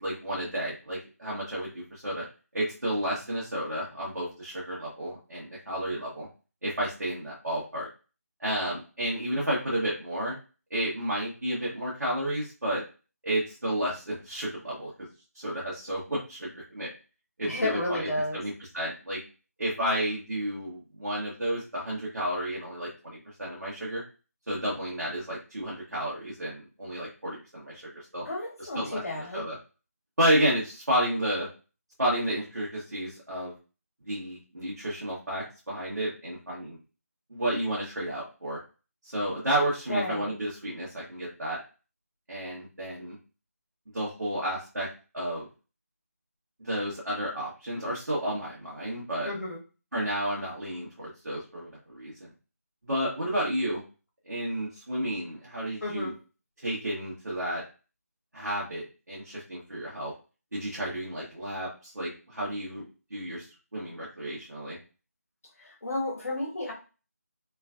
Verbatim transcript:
like one a day, like how much I would do for soda. It's still less than a soda on both the sugar level and the calorie level if I stay in that ballpark. Um, and even if I put a bit more, it might be a bit more calories, but it's still less than the sugar level because soda has so much sugar in it. It's It really really funny. It's like does. seventy percent. Like if I do one of those, the one hundred calorie and only like twenty percent of my sugar. So doubling that is like two hundred calories and only like forty percent of my sugar still. Oh, It's that's not still too less than a bad. soda. But again, it's spotting the spotting the intricacies of the nutritional facts behind it and finding what you want to trade out for. So that works for me. If I want Right. a bit of sweetness, I can get that. And then the whole aspect of those other options are still on my mind, but Mhm. for now, I'm not leaning towards those for whatever reason. But what about you? In swimming, how did Mhm. you take into that habit and shifting for your health? Did you try doing like laps? Like, how do you do your swimming recreationally? Well, for me,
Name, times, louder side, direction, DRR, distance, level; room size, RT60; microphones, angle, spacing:
voice 1, 0.0-2.2 2.5-6.3 6.6-7.9 8.4-10.4 10.7-12.8 13.2-15.1 15.3-16.9 17.4-19.2 19.6-24.0 24.5-28.3 28.6-29.6 30.2-31.5 32.0-33.5 34.1-36.8 37.3-38.6 39.0-41.6 42.3-43.2 43.9-44.9 45.1-45.5 46.6-49.3 49.9-52.3 52.8-53.8 54.3-56.1 56.6-57.6 58.3-60.1 60.5-62.8 63.1-63.5 63.7-64.8, right 1 dB, 85° right, -6 dB, 1.2 m, -31 dB
voice 2, 17.4-18.4 28.2-29.4 39.9-40.3 49.2-49.6 55.8-56.1 65.6-66.7, left 2 dB, 60° left, -2 dB, 1.1 m, -32 dB
3.0 x 2.5 x 2.4 m, 0.33 s
figure-of-eight pair, 170°, 9 cm